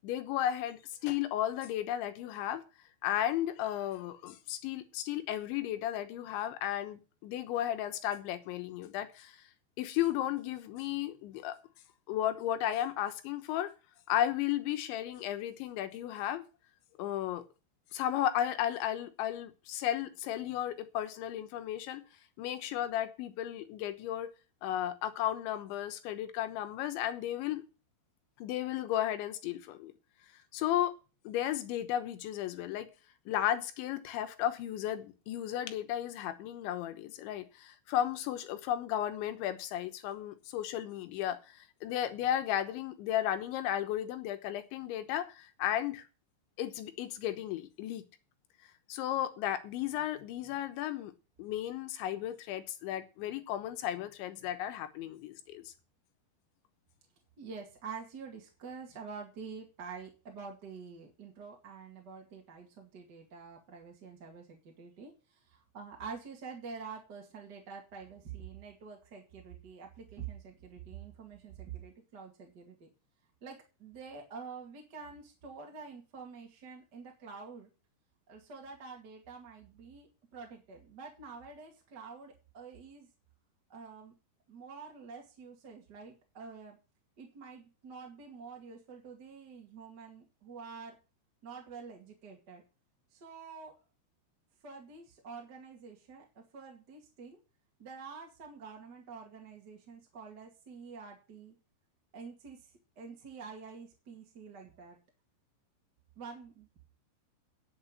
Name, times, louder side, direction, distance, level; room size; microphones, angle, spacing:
voice 1, 0.0-2.6 3.0-9.4 9.8-11.6 12.1-13.7 14.1-16.5 17.0-17.4 17.9-22.0 22.4-24.3 24.6-27.6 28.4-29.9 30.5-30.9 31.2-32.9 33.3-46.0 46.6-48.0 48.9-51.1 51.4-55.7, left 11 dB, 85° left, 3.4 m, -34 dB
voice 2, 57.4-72.9 73.4-77.7 78.3-83.1 83.7-84.1 84.5-86.8 87.2-91.0 91.4-92.6 93.1-93.8 94.6-97.4 97.8-101.5 102.1-105.0 106.1-106.7, right 5 dB, 40° right, 1.6 m, -47 dB
9.9 x 7.3 x 7.4 m
omnidirectional pair, 5.3 m